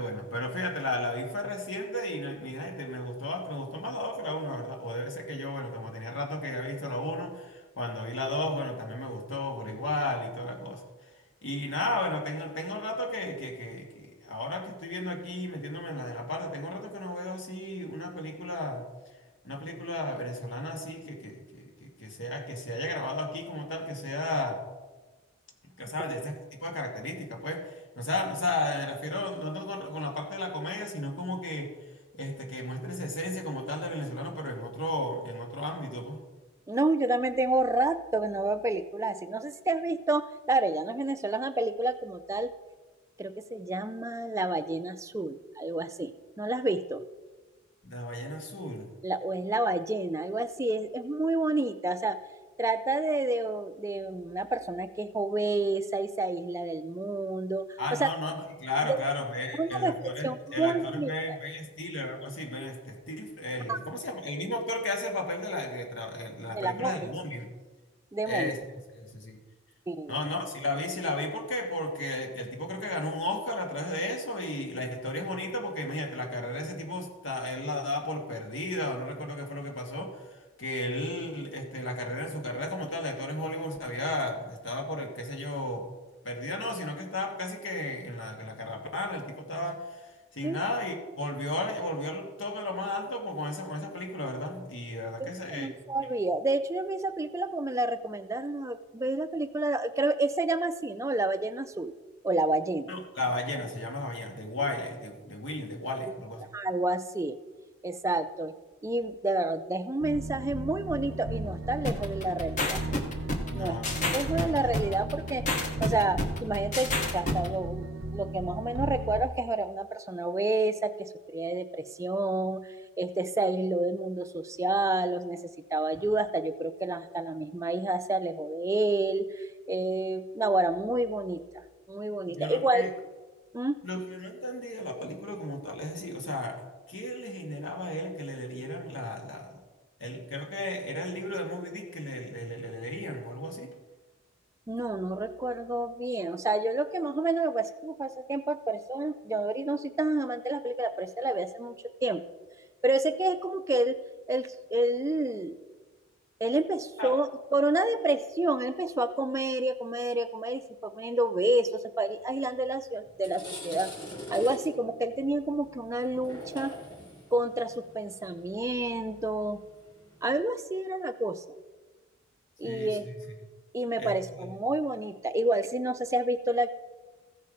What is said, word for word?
Bueno, pero fíjate, la, la vi fue reciente y, no- y, ay, te- me gustó, me gustó más la dos que la uno, ¿verdad? O debe ser que yo, bueno, como tenía rato que había visto la uno, cuando vi la dos, bueno, también me gustó por igual y toda la cosa. Y nada, bueno, tengo, tengo rato que, que, que, que ahora que estoy viendo aquí, metiéndome en la de la parte, tengo rato que no veo así una película, una película venezolana así que, que, que, que- que sea, que se haya grabado aquí como tal, que sea que, ¿sabes? De este tipo de características, pues. O sea, o sea, me refiero no tanto con, con la parte de la comedia, sino como que, este, que muestre esa esencia como tal de venezolano, pero en otro, en otro ámbito, pues. No, yo también tengo rato que no veo películas así. No sé si te has visto, claro, ya no es Venezuela, es una película como tal, creo que se llama La ballena azul, algo así. ¿No la has visto? La ballena azul. La, o es La ballena, algo así. Es, es muy bonita, o sea, trata de, de, de una persona que es obesa y se aísla del mundo. O Ah, sea, no, no, sí, claro, de- claro. eh, una El actor es, reflexión el muy actor es bonita. Ben, Ben Stiller, algo así. Ben este, Steve, el, ¿cómo se llama? El mismo actor que hace el papel de la, que tra- en las De las películas de la momias, momia. de momias. Ese, ese, ese, sí. No, Sí. no, sí la vi, sí la vi porque, porque el tipo creo que ganó un Oscar a través de eso y la historia es bonita porque imagínate, la carrera de ese tipo está- él la daba por perdida o no recuerdo qué fue lo que pasó, que él, este, la carrera, su carrera como tal de actor en Hollywood se había, estaba por el, qué sé yo, perdida no, sino que estaba casi que en la, en la carrera plana, el tipo estaba sin Sí, nada y volvió, a- volvió al tope de lo más alto pues, con esa, con esa película, ¿verdad? Y la verdad que se, no eh, sabía. De hecho, yo vi esa película porque me la recomendaron. Ve la película, creo que se llama así, ¿no? La ballena azul. O la ballena. no, la ballena, se llama la ballena, de Wiley, de, de Willy, de Wally, algo así. Algo así. Exacto. Y de verdad, es un mensaje muy bonito y no está lejos de la realidad. No está No, lejos de la realidad porque, o sea, imagínate que hasta lo, lo que más o menos recuerdo es que era una persona obesa, que sufría de depresión, este, se aisló del mundo social, los necesitaba ayuda, hasta yo creo que la, hasta la misma hija se alejó de él. Eh, una obra muy bonita, muy bonita. yo lo Igual, que, ¿mm? lo que no entendía de la película como tal, es decir, o sea, ¿qué le generaba a él que le leyeran la, la, el, creo que era el libro de Moby Dick que le, le, le- le leían o algo así? No, no recuerdo bien. O sea, yo lo que más o menos lo que pasa es que fue hace tiempo, por eso yo ahorita no soy tan amante de las películas, pero esa la vi hace mucho tiempo. Pero sé que es como que él, él, él, él empezó, por una depresión, él empezó a comer y a comer y a comer y se fue poniendo besos, se fue aislando de la, de la sociedad. Algo así, como que él tenía como que una lucha contra sus pensamientos. Algo así era la cosa. Y, Sí, sí, eh, sí. y me pareció Este, muy bonita. Igual si no sé si has visto la,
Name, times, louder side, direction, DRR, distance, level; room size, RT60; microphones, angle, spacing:
voice 1, 0.0-10.8 11.4-18.9 19.4-24.6 25.8-31.7 32.1-36.2 47.8-48.9 57.8-67.5 68.2-68.6 68.9-69.4 70.1-80.2 80.6-85.9 86.2-90.0 90.3-95.7 102.9-106.4 113.5-113.9 114.3-114.6 132.3-132.9 133.8-136.6 136.9-139.5 140.0-143.7 157.0-157.1 172.6-172.9 174.0-174.4, left 1 dB, 75° left, 3 dB, 1.6 m, -34 dB
voice 2, 36.7-42.5 43.2-46.1 46.4-47.0 49.0-52.2 52.6-57.6 57.9-58.1 58.8-59.0 59.6-61.4 63.7-63.8 66.5-67.1 68.1-68.5 69.9-70.2 90.4-90.6 95.2-101.9 102.2-102.9 106.1-106.2 106.5-107.4 107.8-108.5 108.8-112.8 113.5-113.8 114.1-115.4 115.8-117.8 118.1-122.6 123.0-125.4 125.7-131.4 131.9-132.9 133.5-133.8 144.7-151.8 152.0-152.2 152.8-154.0 154.3-155.6 156.4-163.9 164.3-166.7 167.3-169.6 170.2-171.4 172.6-173.0 173.7-176.7, right 2 dB, 15° right, 11 dB, 0.4 m, -29 dB
Ambush (Suspense Music), 110.0-119.2, right 2 dB, 85° right, 0.7 m, -36 dB
sound 1, 111.8-117.5, left 2 dB, 40° left, 1.1 m, -29 dB
sound 2, 162.6-162.7 163.1-170.4, equal, 25° left, 3.5 m, -43 dB
15.0 x 5.7 x 4.9 m, 1.3 s
head